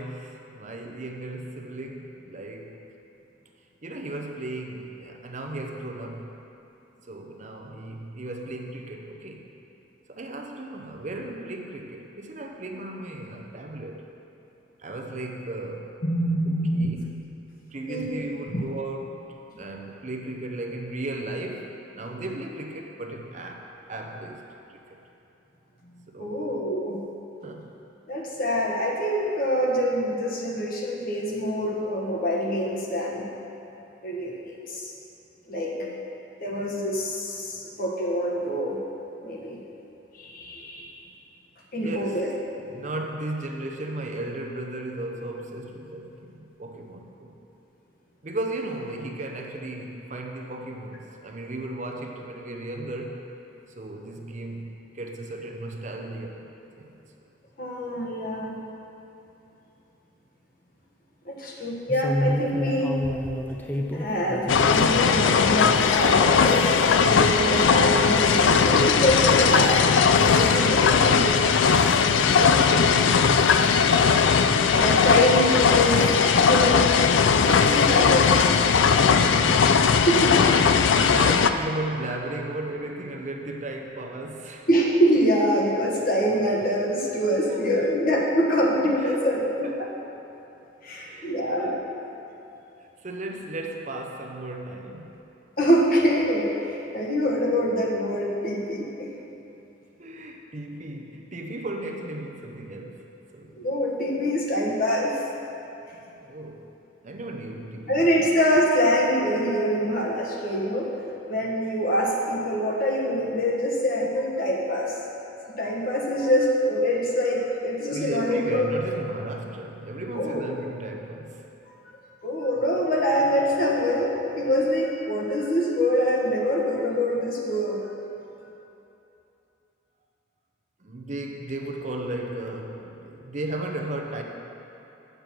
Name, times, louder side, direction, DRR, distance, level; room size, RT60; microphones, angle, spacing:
voice 1, 0.0-2.7 3.8-6.4 7.1-9.5 10.1-14.0 14.8-15.9 16.5-17.1 17.7-19.2 19.6-24.4 24.7-25.0 26.1-26.4 27.4-27.7 35.8-35.9 41.8-42.2 42.6-47.3 48.2-53.2 53.7-54.7 54.9-56.5 56.8-56.9 70.3-74.0 78.9-79.9 80.3-84.7 87.5-88.0 89.0-89.2 89.6-89.7 90.9-92.1 92.8-95.1 100.0-103.1 103.3-103.5 105.9-106.7 107.0-108.3 117.9-121.5 130.8-134.2, right 1 dB, 40° right, 2 dB, 0.7 m, -35 dB
voice 2, 16.0-16.9 17.9-18.2 18.5-18.6 26.2-27.0 28.1-33.3 34.0-34.9 35.5-35.7 36.4-38.8 39.2-39.6 40.1-40.9 41.7-42.3 57.6-58.5 61.2-63.0 63.9-66.7 67.0-69.9 70.5-70.8 74.7-76.9 77.4-78.5 80.1-80.4 84.7-89.9 90.8-91.8 95.6-96.5 96.9-99.1 103.5-105.1 107.9-110.9 111.3-115.0 115.6-118.7 120.1-120.4 122.2-127.8, equal, 50° left, -2 dB, 1.4 m, -25 dB
sound 1, 61.9-65.2 65.7-69.8 70.2-70.6 71.1-71.4 71.7-72.0 72.6-72.7 73.1-73.2 74.3-74.4 75.2-76.0 77.1-77.3 77.7-77.8 78.1-78.2, left 1 dB, 10° left, 0.5 m, -32 dB
sound 2, 64.5-81.5, left 6 dB, 85° left, 0.4 m, -19 dB
8.8 x 6.7 x 6.1 m, 2.9 s
head